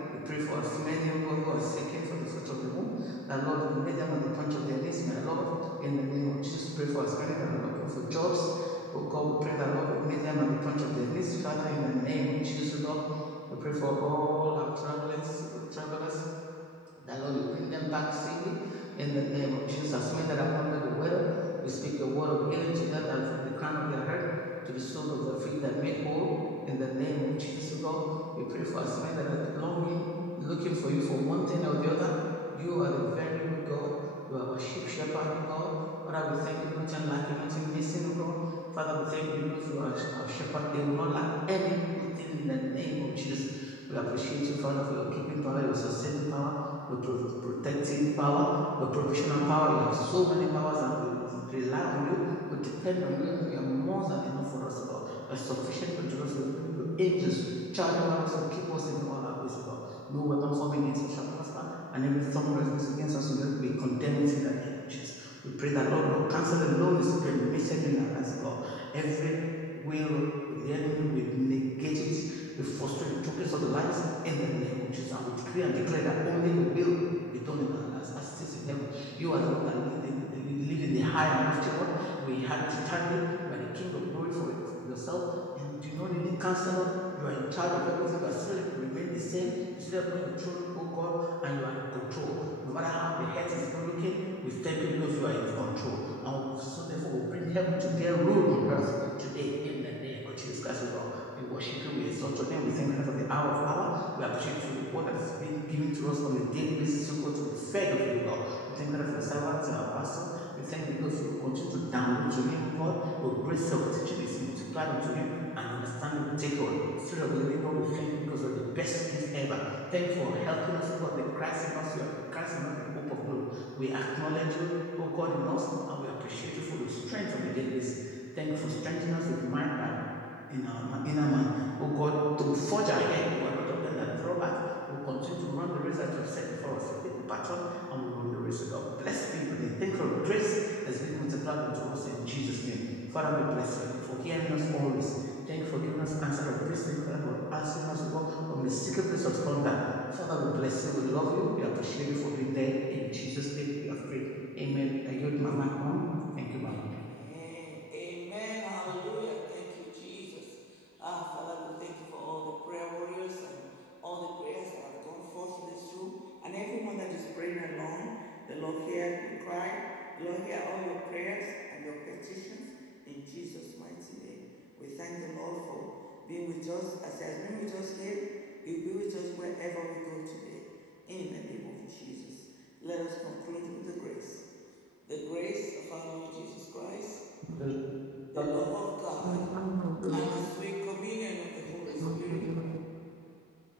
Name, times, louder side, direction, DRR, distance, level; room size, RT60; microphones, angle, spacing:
voice 1, 0.1-5.5 5.8-13.2 13.5-16.2 17.0-21.2 21.6-24.2 24.7-26.3 26.6-28.0 28.4-30.1 30.4-32.1 32.5-33.9 34.3-35.7 36.1-46.5 46.9-52.2 52.5-69.4 69.8-77.0 77.3-83.2 83.5-86.9 87.2-89.5 89.8-94.2 94.4-98.9 99.2-129.9 130.5-142.8 143.1-145.1 145.5-149.7 150.1-154.2 154.6-156.0 156.4-157.1 187.5-187.7 188.3-188.4 190.0-190.1 191.8-191.9, equal, 5° right, -7 dB, 1.6 m, -32 dB
voice 2, 156.6-169.8 170.2-174.4 174.8-175.9 176.2-178.3 178.6-180.6 181.1-184.4 185.0-187.2 188.3-189.5 190.1-192.5, equal, 10° left, -5 dB, 1.1 m, -40 dB
voice 3, 189.2-190.5 192.0-192.8, right 3 dB, 60° right, 4 dB, 0.5 m, -35 dB
11.5 x 4.8 x 3.5 m, 2.8 s
head